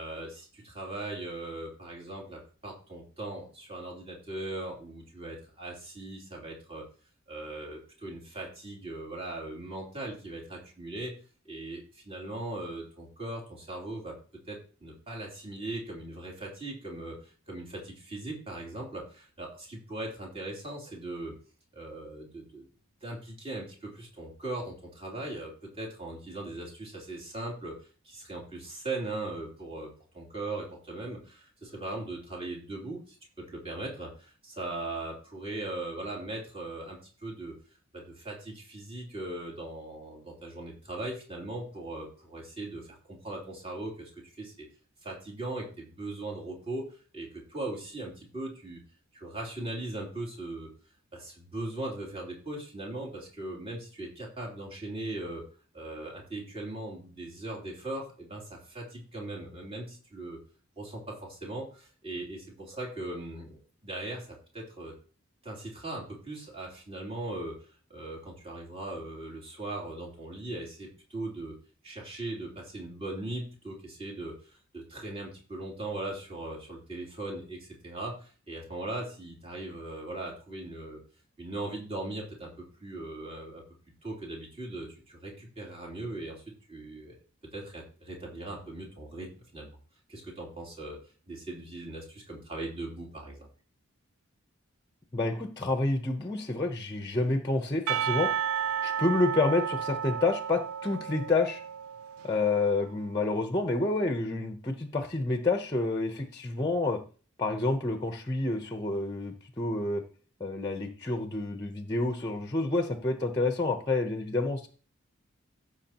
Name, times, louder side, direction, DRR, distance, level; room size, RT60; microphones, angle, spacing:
voice 1, 0.0-6.9 7.3-11.1 11.4-14.2 14.5-21.3 21.7-22.7 23.0-37.6 37.9-44.7 45.0-48.8 49.1-50.7 51.1-55.4 55.7-60.4 60.8-64.9 65.4-71.6 71.8-81.0 81.4-83.6 84.0-86.4 86.7-87.2 87.5-89.8 90.1-91.0 91.3-93.5, right 2 dB, 30° right, -3 dB, 3.1 m, -39 dB
voice 2, 95.1-98.3 98.8-101.6 102.2-107.0 107.4-110.0 110.4-114.7, left 2 dB, 20° left, 5 dB, 0.8 m, -29 dB
Percussion, 97.9-102.7, right 8 dB, 85° right, 0.4 m, -32 dB
15.5 x 6.5 x 3.0 m, 0.39 s
head